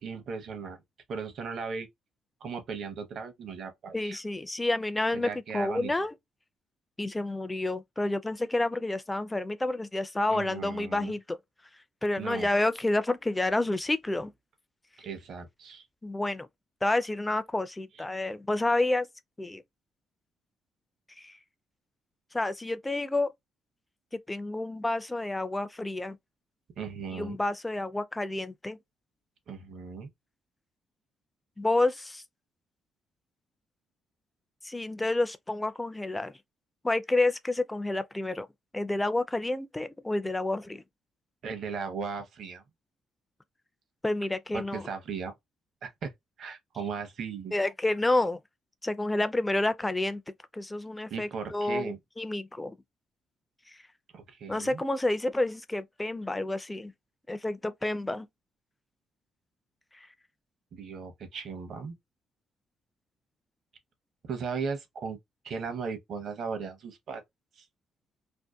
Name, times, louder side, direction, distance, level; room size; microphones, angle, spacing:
voice 1, 0.0-0.8 1.1-1.9 2.4-4.2 5.2-5.9 10.3-11.1 12.2-12.5 15.0-15.8 26.8-27.4 29.5-30.1 41.4-42.6 44.5-45.3 45.8-46.1 46.4-47.5 51.1-52.0 54.1-54.8 60.7-62.0 64.2-65.2 65.4-67.2 67.6-67.7, right 5 dB, 65° right, 0.7 m, -37 dB
voice 2, 3.9-6.1 7.0-11.4 12.0-14.3 16.0-16.5 16.8-19.1 19.4-19.6 21.2-21.4 22.3-23.3 24.3-26.2 27.1-28.8 31.6-32.2 34.6-36.4 36.8-38.5 38.7-40.8 44.0-44.9 47.5-48.4 48.8-50.2 50.5-52.8 53.7-53.8 54.5-56.9 57.3-58.3, left 2 dB, 15° left, 0.3 m, -29 dB
2.6 x 2.1 x 2.3 m
cardioid pair, 90°, 0 cm